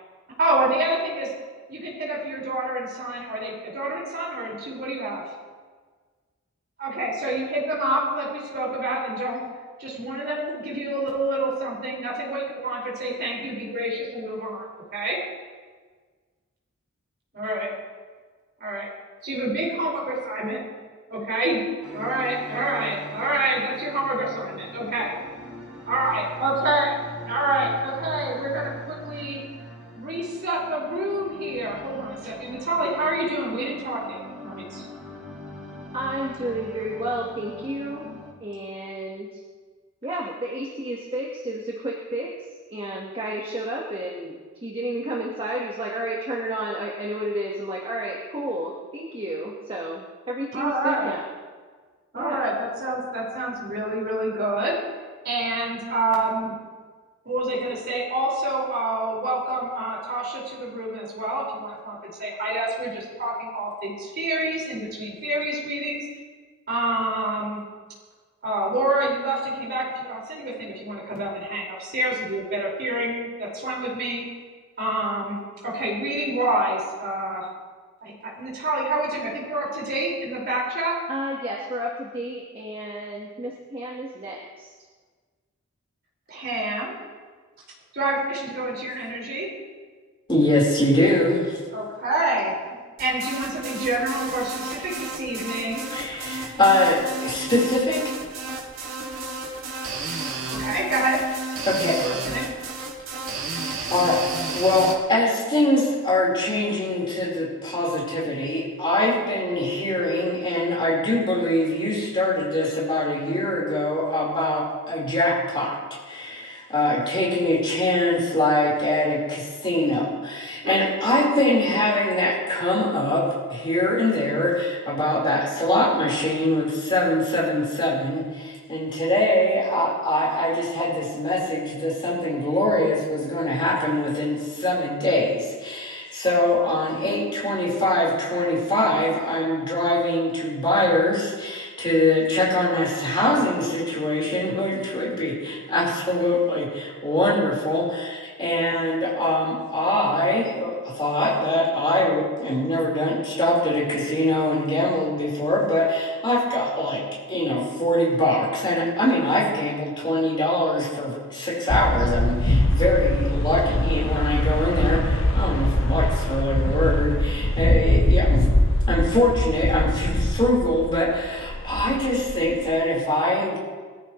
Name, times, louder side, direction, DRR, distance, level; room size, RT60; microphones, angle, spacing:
voice 1, 0.4-1.3 1.7-5.2 6.8-9.4 9.8-14.6 14.9-15.2 17.3-17.7 18.6-18.9 19.2-20.6 21.1-21.6 21.9-25.1 25.9-26.9 27.3-29.4 29.9-34.8 50.5-51.1 52.1-54.7 55.2-56.5 57.2-66.0 66.7-67.6 68.4-74.2 74.8-75.4 75.6-77.5 78.0-81.0 86.3-87.0 87.9-89.5 91.7-92.7 93.0-95.9 100.6-101.2 102.0-102.5, right 1 dB, 45° right, -4 dB, 5.3 m, -27 dB
sound 1, 21.8-38.3, left 1 dB, 5° right, 4.4 m, -41 dB
voice 2, 35.9-38.0 38.4-39.4 40.0-42.3 42.7-44.3 44.6-51.2 52.1-52.4 81.1-84.7, right 1 dB, 25° right, -2 dB, 1.5 m, -31 dB
voice 3, 90.3-91.6 95.9-98.0 101.6-102.0 103.9-115.8 116.0-123.2 123.5-157.0 157.3-168.5 168.9-173.6, left 1 dB, 20° left, -5 dB, 4.4 m, -23 dB
sound 2, 93.0-104.9, right 3 dB, 65° right, 2.3 m, -32 dB
Helicopter on the pad and taking off, 161.7-171.1 171.4-172.7, left 1 dB, 65° left, 1.3 m, -22 dB
21.5 x 14.5 x 3.2 m, 1.5 s
head